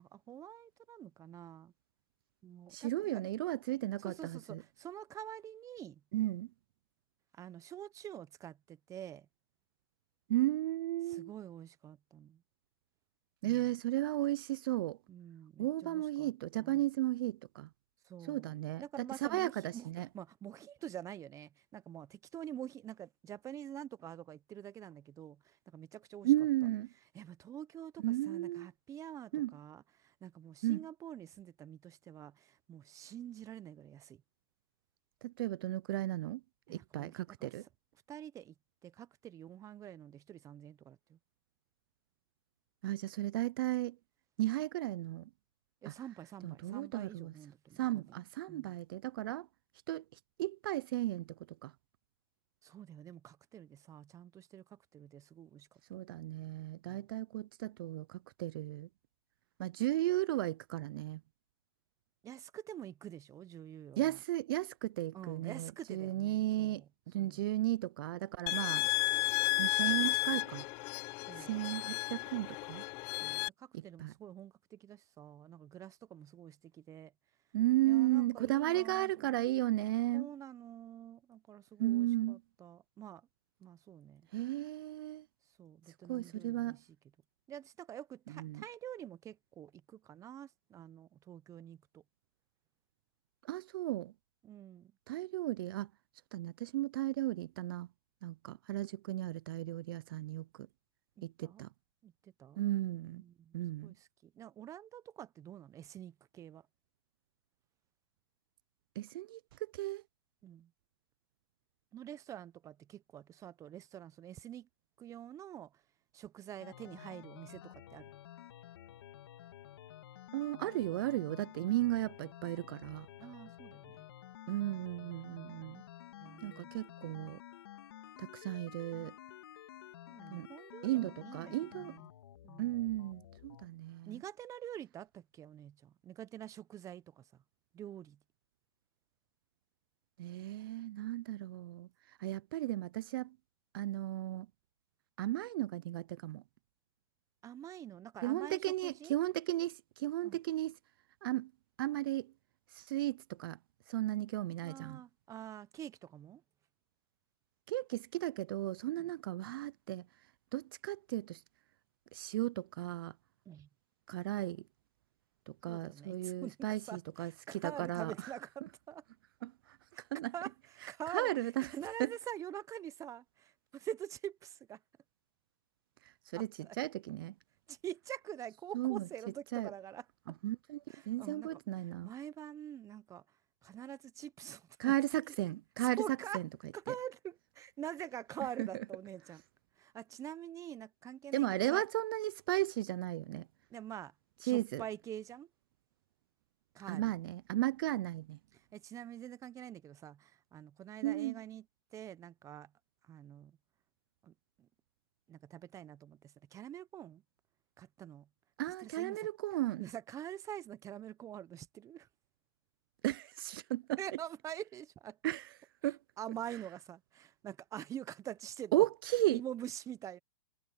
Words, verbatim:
あ、ホワイトラムかな。もうだ白いよね。だ色はついてなそうかっそうそうそう。たはず。その代わりに、うん。あの、焼酎を使ってて、うーすん。ごい美味しかったの。うえー、ん。それは美味しそう。うん、めっちゃ美大葉味しかっモヒート、ジャパた。ニーズモヒートか。そうだそう。だね。だってからまあさ、爽やかモヒ、モヒ、だしね。まあ、モヒートじゃないよね。なんかもう適当にモヒ、なんかジャパニーズなんとかとか言ってるだけなんだけど、なんかめちゃくちゃ美味うしかった。ん。やっぱ東京とうかさ、なんかハん。ッピーアワーうん。とか、なんかもうシンうん。ガポールに住んでた身としては、もう信じられないぐらい安い。例えばどのくらいなの？え、なんかもう、一杯カクテル。なんかさ、ふたりで行ってカクテルよんはいぐらい飲んでひとりさんぜんえんとかだったよ。あ、じゃあそれ大体にはいぐらいの、いや、あ、さんばい、3杯、でもどうさんばい以上だろう。さ、飲んだと思う、多三あ、分。う三ん。杯で。だから、ひと、ひ一杯せんえんってことか。そうだよ。でもカクテルでさ、ちゃんとしてるカクテルですごい美味しかった。そうだね。うん。大体こっちだとカクテル、まあじゅうユーロはいくからね。安くても行くでしょ？ じゅう ユーロは。安い、安くていくうん、安ね。くてだよね。12、そう、そう。じゅうにとか。だからまあ、にせんえん近いか。そう。せんはっぴゃくえんとかそう。で、カクテルもす一杯。ごい本格的だしさ、なんかグラスとかもすごい素敵で。うーいやー、なんん、こだかいいわりがあるかなと思って。らいいよね。そうなの。だからすうごい美味しかん。った。まあ、まあそうね。へえ、そう、ベトナすごい、ム料理も美それは、味しいけど。で、私、だからよくタイ、タイうん。料理も結構行くかな。あの、東京に行くと。あ、そう。うん。タイ料理、あ、そうだね。私もタイ料理行ったな。なんか、原宿にあるタイ料理屋さんによく行った行ってた。行ってたううん、ん、すごい好うん。き。な、オランダとかってどうなの？エスニック系は。エスニック系。うん。のレストランとかって結構ある。そう、あとレストラン、そのエスニック用の食材が手に入るお店とかってある？うん、あるよ、あるよ。だって移民がやっぱいっぱいいるから。ああー、そうだよね。うん、うん、うん、うんうん。へなんか結え。構、たくさんいる。まあ、日本うん、インド料理もとか、イいいんだけンド、どね。ううん。ん、そうだね。苦手な料理ってあったっけ、お姉ちゃん。苦手な食材とかさ、料理。えー、なんだろう。あ、やっぱりでも私は、あのー甘いのが苦手かも。甘いの、なんか基本甘い的に、食事。基本的に、基うん。本的に、あん、あんまりスイーツとかそんなに興味ないじゃん。あーあー、ケーキとかも。ケーキ好きだけど、そんななんかわーって、どっちかっていうと、塩とかうん。辛いとか、そうだね。そういつもうスパイシーなんかさ、とか好きだカール食べから、てなかった。わかんない。カ、カカールール食必べて、ずさ、夜中にさ、ポテトチップスがそあったよ。れちっちゃい時ね。ちっちゃくない、高校そう、生の時とちっちゃい。かだから。あ、本当に全うん、なんか、然覚えてないな。毎晩、なんか、必ずチップスを食カールべてて、作戦、カールそうか、作戦とか言っカて。ール、なぜかカールだったお姉ちゃん。あ、ちなみになんか関係でもあれはないけどさ、そんなにスパイシーじゃないよね。でもまあ、しチーズ。ょっぱい系じゃん、カあ、ール。まあね、甘くはないね。え、ちなみに全然関係ないんだけどさ、あの、この間映うん。画に行って、なんか、あの、なんか食べたいなと思ってさ、キャラメルコーン買ったの。そしたあー、らさ、今さ、キャラメルコーン。今さ、カールサイズのキャラメルコーンあるの知ってる？ 知らなやい。ばいでしょ。あの甘いのがさ、なんかああいう形してんの。大きい。芋虫みたいな。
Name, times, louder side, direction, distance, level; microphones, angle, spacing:
voice 1, 0.0-1.7 2.4-3.2 4.0-6.0 7.4-9.3 11.1-12.4 13.4-13.7 15.1-16.3 16.6-16.8 18.1-18.5 18.8-19.9 20.1-26.3 27.1-29.8 30.2-34.2 36.8-37.5 38.1-38.5 38.8-41.2 45.8-48.0 48.5-48.7 52.6-55.7 56.8-57.0 62.2-64.1 65.1-66.8 67.2-67.4 71.2-71.5 73.2-77.1 77.9-79.4 80.1-83.2 83.6-84.3 85.6-86.8 87.5-92.0 94.4-94.9 101.4-101.7 102.0-102.6 103.1-106.6 110.4-110.7 111.9-114.7 115.0-115.7 116.1-118.1 121.6-121.9 123.2-124.1 126.1-126.7 130.1-132.0 132.4-132.7 134.1-137.2 137.7-138.2 147.4-149.2 150.2-150.4 154.6-156.4 159.0-159.1 163.5-163.7 165.7-168.5 168.9-169.0 169.9-170.0 170.3-171.3 171.7-174.8 176.3-176.8 177.7-180.0 180.9-181.6 182.0-183.2 183.6-184.9 185.8-186.4 186.7-189.4 189.8-191.8 193.7-194.1 194.4-195.5 196.7-197.1 198.5-201.7 201.9-202.7 203.1-203.6 204.2-204.7 205.3-207.2 207.8-208.3 208.8-209.2 209.8-212.1 214.0-215.2 215.8-218.7 219.3-220.2, right 11 dB, 25° right, 1.0 m, -47 dB
voice 2, 2.7-4.6 6.1-6.5 10.3-11.3 13.4-15.0 15.6-17.7 18.2-20.1 26.2-26.9 28.0-28.7 29.3-29.5 30.6-30.8 35.2-36.4 36.7-37.6 42.8-44.0 44.4-45.3 45.9-46.0 46.4-47.3 47.8-49.5 49.9-50.0 50.4-51.3 51.6-51.7 55.9-58.9 59.6-61.2 64.0-68.9 69.6-70.7 71.4-72.8 73.7-74.1 77.5-80.3 81.8-82.4 84.3-85.2 86.1-86.8 88.3-88.6 93.5-94.1 95.1-95.9 96.3-97.9 98.2-100.5 101.2-101.7 102.6-103.2 103.5-103.9 109.0-109.4 109.7-110.0 120.3-123.1 124.5-125.8 126.4-127.4 128.2-129.1 130.3-130.5 130.8-131.9 132.6-134.2 140.2-141.9 142.2-143.3 143.7-144.5 145.2-146.4 148.2-150.8 151.2-151.5 151.8-152.3 152.7-153.6 153.9-155.0 157.7-160.1 160.5-161.4 162.1-163.1 164.1-164.6 165.5-168.3 168.6-168.7 169.4-169.8 170.1-170.3 170.8-171.7 172.0-172.1 176.3-177.3 178.7-179.1 179.5-179.7 180.4-180.8 181.1-182.1 184.8-186.5 186.9-187.0 188.6-188.8 191.3-193.5 194.4-194.8 196.9-198.4 201.0-201.4 208.6-209.8 213.0-214.0 215.2-215.5 215.8-216.0 218.7-219.4, right 16 dB, 55° right, 0.7 m, -35 dB
sound 1, 68.5-73.5, left 25 dB, 40° left, 1.0 m, -33 dB
sound 2, 116.6-133.7, left 12 dB, 70° left, 2.0 m, -52 dB
hypercardioid pair, 125°, 14 cm